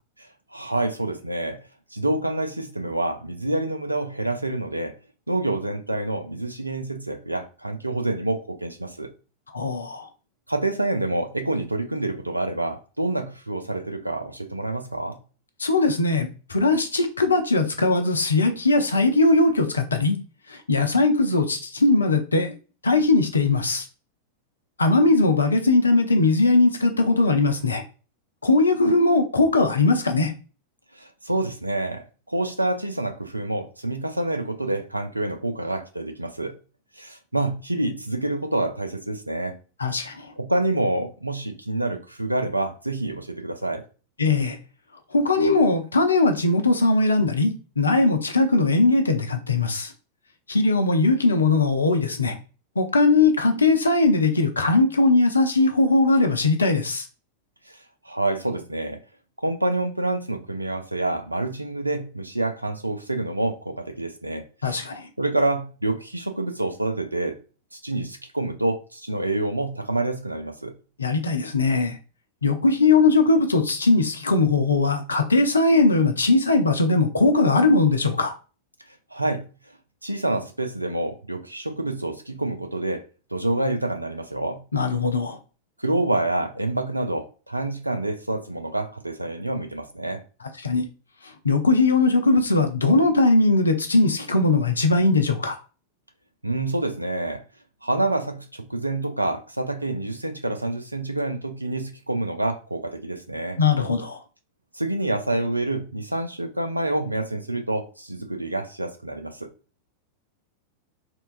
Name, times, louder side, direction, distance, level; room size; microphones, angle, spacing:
voice 1, 0.2-1.6 1.9-5.0 5.3-9.1 10.5-15.2 30.9-36.6 37.0-39.5 40.3-43.8 57.7-59.0 59.4-64.8 65.2-67.4 67.7-70.8 79.1-79.5 80.0-83.0 83.3-84.6 85.8-90.2 96.4-97.4 97.8-103.6 104.7-109.5, right 2 dB, 85° right, 0.3 m, -27 dB
voice 2, 9.5-10.1 15.6-20.2 20.5-22.5 22.8-23.9 24.8-27.8 28.4-30.3 39.8-40.3 44.2-44.6 45.1-49.9 50.5-52.4 52.8-57.1 64.6-65.1 71.0-72.0 72.4-78.3 84.7-85.4 90.6-90.8 91.4-95.6 103.6-104.2, left 3 dB, 75° left, 0.4 m, -20 dB
2.8 x 2.2 x 2.4 m
figure-of-eight pair, 90°, 0 cm